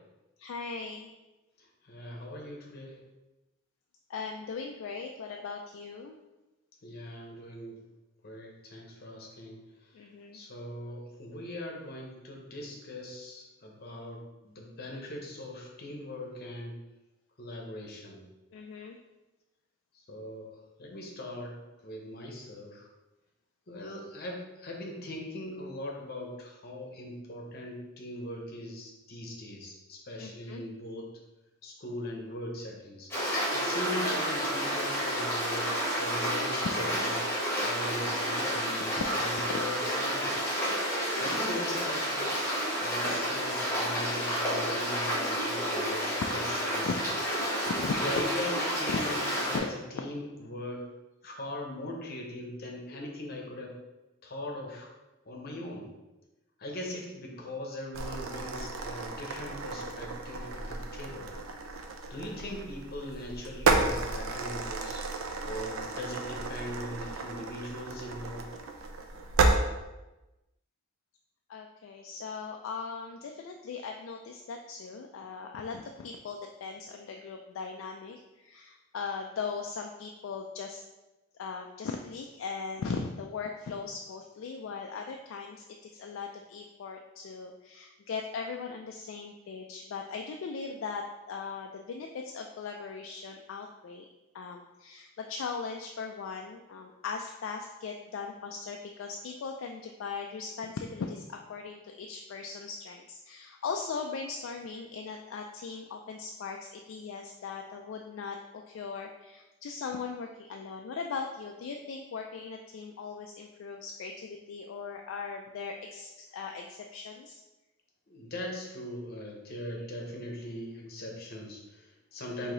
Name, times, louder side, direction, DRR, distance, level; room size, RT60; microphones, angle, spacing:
voice 1, 0.4-1.1 4.1-6.2 9.9-10.4 18.5-19.0 30.2-30.6 39.1-39.2 39.5-39.6 46.8-47.0 47.7-48.0 48.9-49.0 49.5-49.7 71.5-80.8 81.4-94.1 94.3-117.4 122.4-122.5, left 5 dB, 65° left, 2 dB, 0.3 m, -39 dB
voice 2, 1.6-3.0 6.8-7.8 8.2-10.0 10.3-16.8 17.4-18.2 19.9-20.5 20.8-21.6 21.8-22.9 23.7-31.1 31.6-33.1 33.5-37.1 37.6-40.3 41.2-42.2 42.8-47.2 48.0-50.8 51.2-53.7 54.2-54.9 55.2-55.9 56.6-61.3 62.1-68.5 118.1-122.5, left 1 dB, 45° left, 0 dB, 0.8 m, -40 dB
Stream, 33.1-49.6, equal, 10° left, 1.4 m, -30 dB
sound 1, 57.9-69.6, right 3 dB, 80° right, 0.5 m, -32 dB
4.7 x 2.8 x 3.9 m, 1.0 s
head